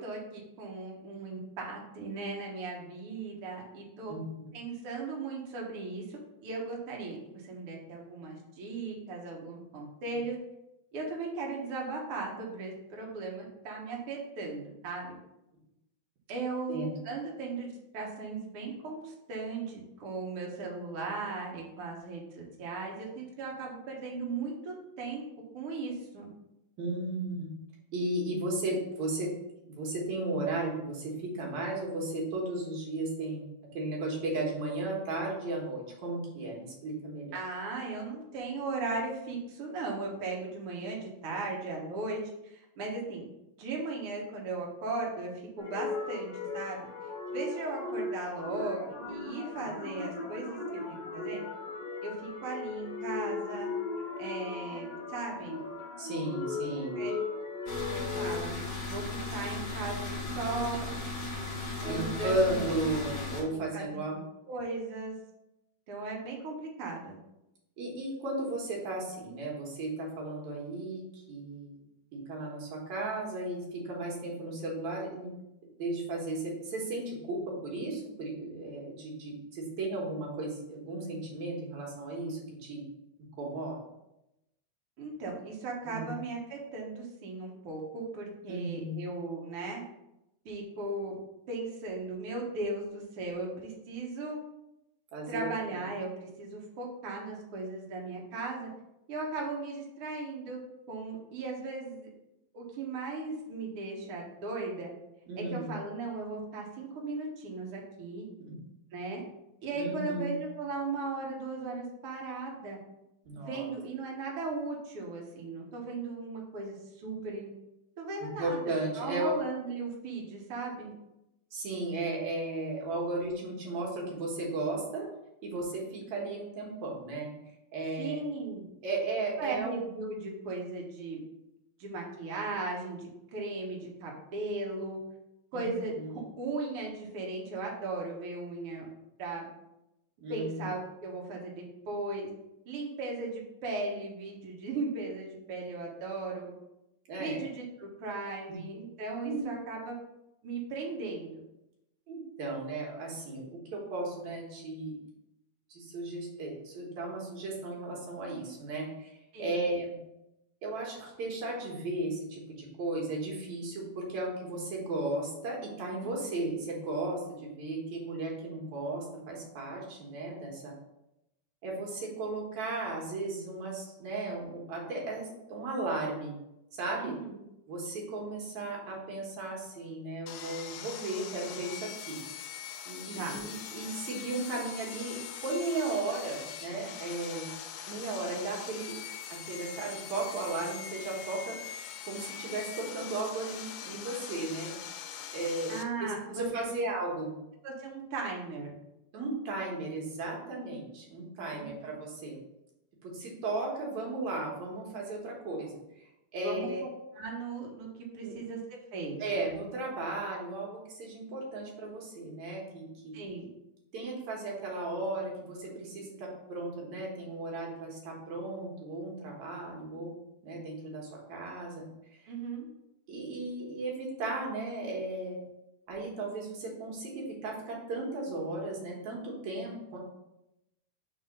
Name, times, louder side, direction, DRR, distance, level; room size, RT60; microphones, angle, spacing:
voice 1, 0.0-4.1 4.5-10.4 10.9-15.1 16.3-25.2 25.5-26.3 37.3-43.3 43.6-46.9 47.3-51.4 52.0-53.7 54.2-55.6 57.0-57.1 57.8-58.6 58.8-60.9 61.8-62.6 63.5-64.1 64.5-65.2 65.9-67.2 85.0-89.8 90.4-91.2 91.5-94.4 95.3-98.7 99.1-100.6 100.9-102.1 102.5-104.9 105.5-108.3 108.9-109.2 109.6-112.8 113.3-117.5 118.0-120.9 128.0-128.7 129.4-131.2 131.8-135.0 135.5-135.9 136.4-138.9 139.2-139.5 140.3-142.3 142.6-146.5 147.2-149.9 150.4-151.4 159.3-159.7 166.0-166.6 177.0-177.4 183.1-183.4 195.7-196.7 197.6-198.7 201.5-201.7 206.4-206.7 207.1-207.9 208.1-208.6 208.9-209.2 213.1-213.5 222.3-222.7, right 3 dB, 80° right, -2 dB, 1.2 m, -37 dB
voice 2, 26.8-27.5 27.9-29.3 29.7-33.5 33.7-37.4 56.0-57.0 61.8-64.2 67.8-71.8 72.1-75.3 75.8-82.9 83.4-83.8 85.8-86.1 88.5-89.0 95.1-95.8 105.3-105.7 109.7-110.3 113.3-113.7 118.4-119.3 121.5-125.1 125.4-127.3 127.7-128.2 128.8-129.8 135.5-136.1 140.2-140.7 147.1-147.4 148.5-148.6 149.2-149.4 152.1-154.9 155.7-160.0 160.6-170.7 171.6-176.4 176.8-177.2 177.7-182.2 182.9-185.2 185.4-187.5 187.9-188.9 189.3-191.6 192.1-194.7 195.3-195.7 196.0-197.3 199.1-202.4 203.0-205.7 206.0-206.1 206.3-206.8 208.2-208.4 209.2-213.1 213.9-221.8 223.1-225.4 225.9-230.0, right 2 dB, 60° right, -2 dB, 2.3 m, -35 dB
sound 1, 45.6-58.4, left 3 dB, 60° left, 1.9 m, -37 dB
sound 2, 57.7-63.4, left 2 dB, 45° left, 1.7 m, -36 dB
Sawing, 180.3-195.8, left 9 dB, 80° left, 2.0 m, -42 dB
5.0 x 4.1 x 5.1 m, 0.88 s
omnidirectional pair, 4.4 m